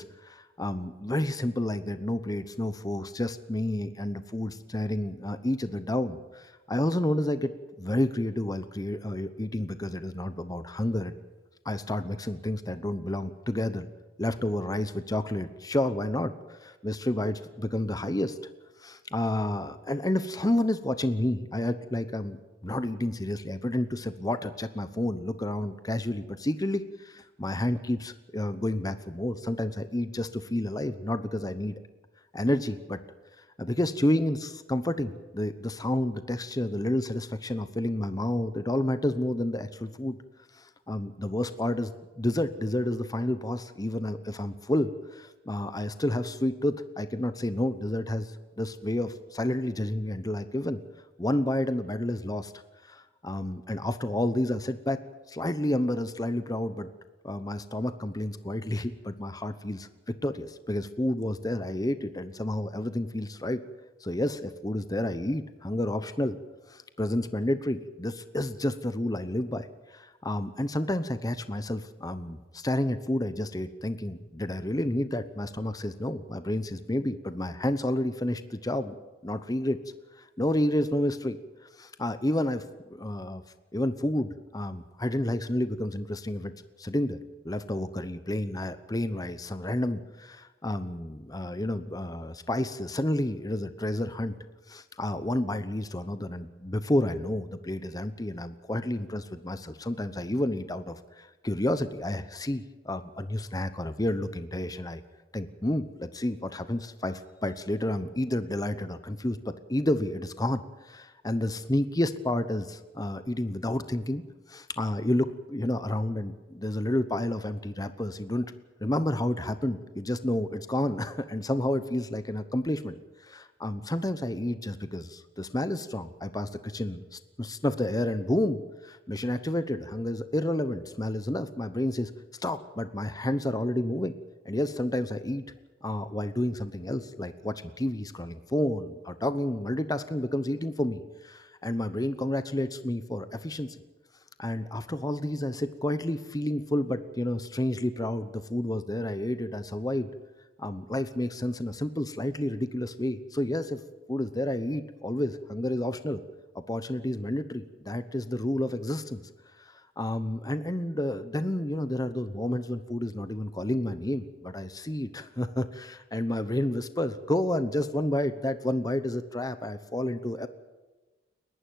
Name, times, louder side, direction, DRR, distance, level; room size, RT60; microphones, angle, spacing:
voice 1, 0.0-7.5 7.8-11.1 11.6-13.9 14.2-18.4 18.8-22.4 22.6-31.8 32.3-33.0 33.4-40.2 40.5-50.8 51.2-52.5 52.8-55.0 55.3-56.9 57.2-63.6 64.0-66.4 66.7-78.9 79.2-79.8 80.2-81.4 81.8-83.4 83.7-86.5 86.8-87.2 87.4-94.4 94.7-105.0 105.3-114.2 114.5-118.5 118.8-123.0 123.2-132.1 132.4-134.1 134.4-135.4 135.8-143.8 144.4-150.1 150.6-153.8 154.1-156.2 156.5-159.2 159.6-170.5, left 1 dB, 20° left, 11 dB, 0.9 m, -30 dB
30.0 x 11.5 x 9.2 m, 1.2 s
head